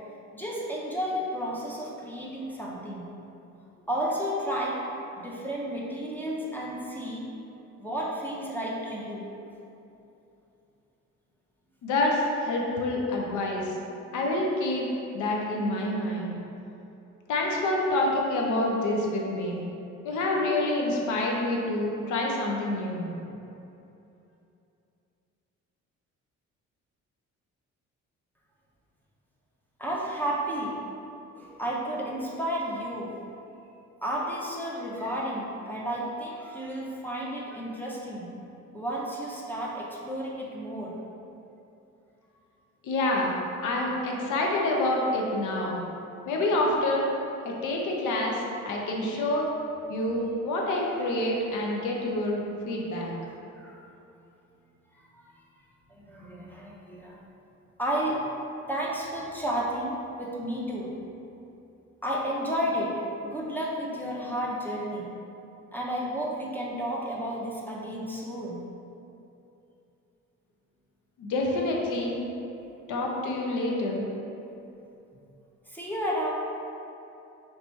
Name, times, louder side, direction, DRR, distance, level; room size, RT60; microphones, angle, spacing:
voice 1, 0.3-3.1 3.9-4.8 5.1-7.3 7.8-9.3 29.8-30.8 31.3-33.1 34.0-38.3 38.7-41.0 50.8-51.1 53.6-53.8 54.9-55.5 55.9-57.2 57.8-58.2 58.7-60.9 62.0-65.1 65.7-68.7 75.7-76.3, equal, 5° left, -5 dB, 0.6 m, -32 dB
voice 2, 11.8-13.7 14.1-14.9 15.1-16.3 17.3-19.6 20.0-23.1 42.8-43.3 43.6-45.8 46.3-47.1 47.4-48.3 48.6-49.5 49.9-53.1 71.2-72.2 72.9-74.1, left 1 dB, 85° left, -1 dB, 0.7 m, -27 dB
3.3 x 2.8 x 4.4 m, 2.8 s
cardioid pair, 90°, 30 cm